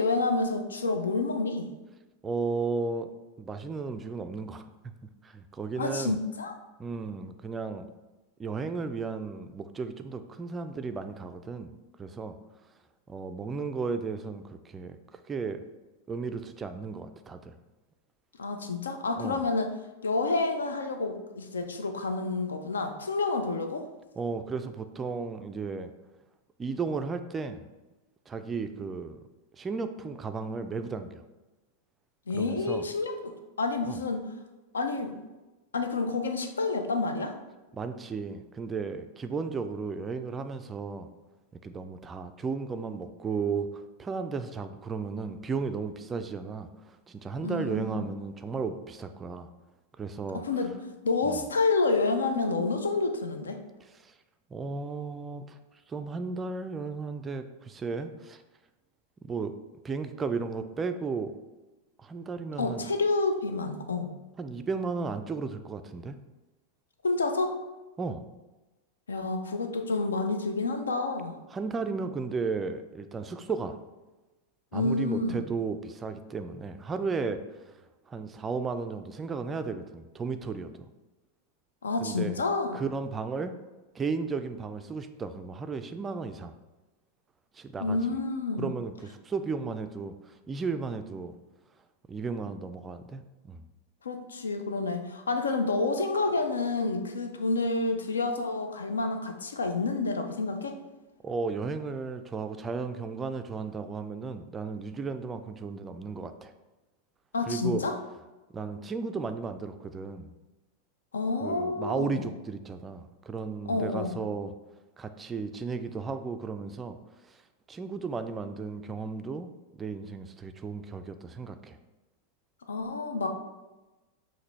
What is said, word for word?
여행하면서 주로 뭘 먹니? 어, 맛있는 음식은 없는 거. 아, 거기는, 진짜? 음, 그냥 여행을 위한 목적이 좀 더 큰 사람들이 많이 가거든. 그래서, 어, 먹는 거에 대해서는 그렇게 크게 의미를 두지 않는 것 같아, 다들. 아, 진짜? 아, 어, 그러면은 여행을 하려고 이제 주로 가는 거구나. 풍경을 보려고? 어, 그래서 보통 이제 이동을 할 때 자기 그 식료품 가방을 메고 당겨. 에이, 그러면서, 식료품. 아니, 어, 무슨, 아니, 아니, 그럼 거기는 식당이 없단 말이야? 많지. 근데 기본적으로 여행을 하면서 이렇게 너무 다 좋은 것만 먹고 편한 데서 자고 그러면은 비용이 너무 비싸지잖아. 진짜 한 달 여행하면은 음. 정말 비쌀 거야. 아, 그래서, 근데 너 음, 스타일로 여행하면 어느 정도 드는데? 어, 북섬 한 달 여행하는데 글쎄, 뭐 비행기 값 이런 거 빼고 한 어, 달이면은 체류비만, 어. 한 이백만 원 안쪽으로 들 것 같은데? 혼자서? 어. 야, 그것도 좀 많이 들긴 한다. 한 달이면 근데 일단 숙소가 아무리 음, 못해도 비싸기 때문에 하루에 한 사, 오만 원 정도 생각은 해야 되거든. 도미토리여도. 아, 근데 진짜? 그런 방을 개인적인 방을 쓰고 싶다. 그러면 하루에 십만 원 이상씩 나가지. 음. 그러면 그 숙소 비용만 해도 이십 일만 해도 이백만 원 넘어가는데. 음. 그렇지, 그러네. 아니, 그럼 너 생각에는 그 돈을 들여서 갈 만한 가치가 있는 데라고 생각해? 어, 여행을 좋아하고 자연 경관을 좋아한다고 하면은 나는 뉴질랜드만큼 좋은 데는 없는 것 같아. 아, 그리고 진짜? 나는 친구도 많이 만들었거든. 그 어, 마오리족들 있잖아. 그런 데 어, 가서 같이 지내기도 하고 그러면서 친구도 많이 만든 경험도 내 인생에서 되게 좋은 기억이었다 생각해. 아, 막,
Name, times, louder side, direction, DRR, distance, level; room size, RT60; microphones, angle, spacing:
voice 1, 0.0-1.7 5.8-6.5 18.4-19.7 20.0-23.9 32.3-34.3 34.7-35.2 35.7-37.3 47.4-48.0 50.3-50.7 51.0-53.6 62.6-64.1 67.0-67.5 69.1-71.4 74.7-75.5 81.8-82.8 87.8-88.7 94.0-100.8 107.3-107.9 111.1-112.3 113.7-114.2 122.7-123.3, left 3 dB, 70° left, 6 dB, 0.4 m, -29 dB
voice 2, 2.2-3.1 3.4-4.9 5.2-6.2 6.8-7.9 8.4-11.7 12.0-12.4 13.1-15.0 15.3-15.6 16.1-17.6 19.2-19.4 24.2-25.9 26.6-27.6 28.3-29.2 29.6-31.2 32.3-32.8 33.8-34.0 37.7-41.1 41.6-49.5 50.0-50.4 51.2-51.4 54.0-54.1 54.5-55.6 55.9-58.4 59.2-59.5 59.8-61.3 62.0-62.9 64.4-66.2 68.0-68.2 71.5-73.8 74.7-77.8 78.1-80.9 82.0-82.4 82.7-83.5 83.9-86.5 87.5-88.0 88.6-91.3 92.1-93.6 101.2-106.5 107.5-107.8 108.5-110.3 111.4-114.5 115.0-117.0 117.3-117.4 117.7-121.8, right 4 dB, 20° right, 9 dB, 0.3 m, -34 dB
5.8 x 2.5 x 3.1 m, 1.1 s
figure-of-eight pair, 90°, 0 cm